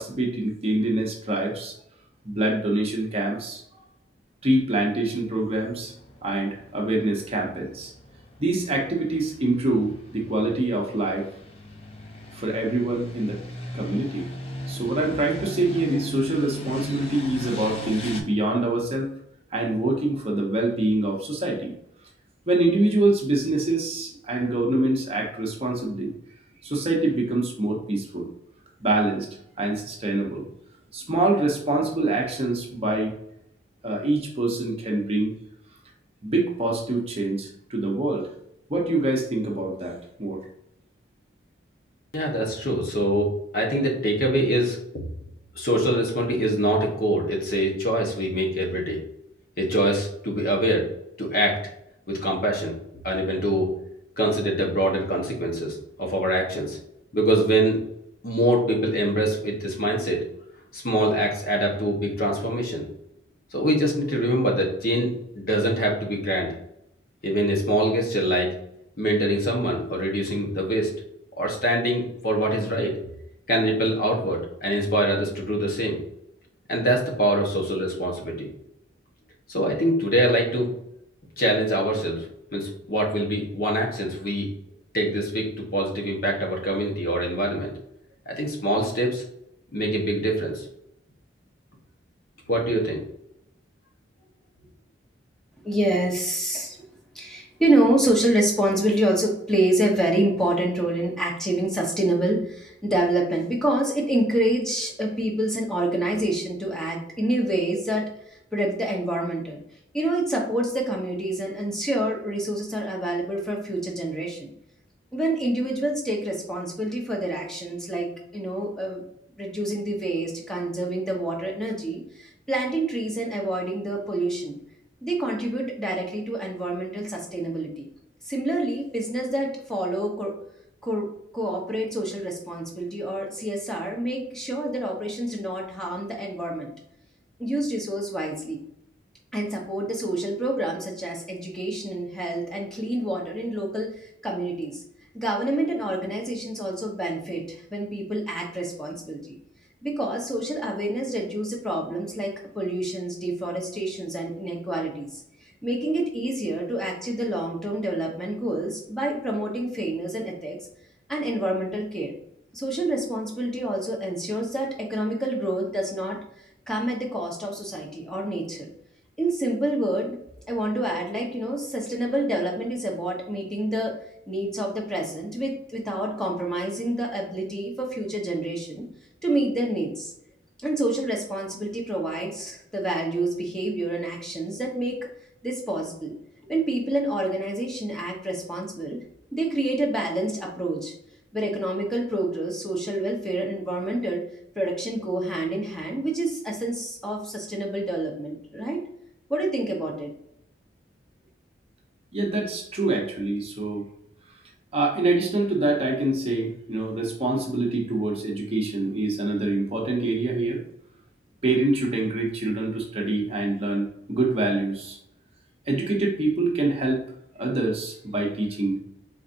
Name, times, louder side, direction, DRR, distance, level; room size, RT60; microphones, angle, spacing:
voice 1, 0.0-1.7 2.2-3.6 4.4-5.9 6.2-7.9 8.4-11.3 12.3-13.4 13.7-14.3 14.7-19.1 19.5-21.7 22.5-26.1 26.6-28.3 28.8-29.3 29.6-30.4 30.9-33.1 33.8-35.3 36.2-38.3 38.7-40.4 202.1-203.9 204.7-210.6 211.4-215.0 215.7-217.0 217.4-218.8, right 2 dB, 30° right, -1 dB, 0.8 m, -25 dB
sound 1, 5.3-18.2, equal, 30° left, 0.5 m, -38 dB
voice 2, 42.1-44.8 45.5-49.0 49.6-50.9 51.2-51.6 52.1-52.8 53.0-53.7 54.2-56.8 57.1-57.8 58.2-60.2 60.7-62.9 63.5-65.1 65.3-66.5 67.2-68.5 69.0-70.9 71.4-72.9 73.5-76.0 76.7-78.5 79.5-80.7 81.4-82.2 82.5-84.5 84.9-85.5 85.7-87.7 88.3-89.2 89.7-90.6 92.5-93.0, right 1 dB, 50° left, 0 dB, 1.0 m, -24 dB
voice 3, 95.6-96.8 97.1-108.1 108.5-109.6 109.9-114.5 115.1-119.0 119.4-124.5 125.0-127.9 128.2-130.3 130.8-131.1 131.3-136.7 137.4-138.6 139.3-144.8 145.1-149.4 149.8-155.2 155.6-160.6 161.1-162.1 162.5-166.2 166.7-168.7 169.2-170.1 170.5-174.0 174.3-178.8 179.2-180.1 180.6-185.0 185.4-186.1 186.5-189.0 189.3-190.9 191.3-194.2 194.6-198.8 199.3-200.1, right 1 dB, 5° left, -2 dB, 0.9 m, -27 dB
4.2 x 4.1 x 2.6 m, 0.77 s
head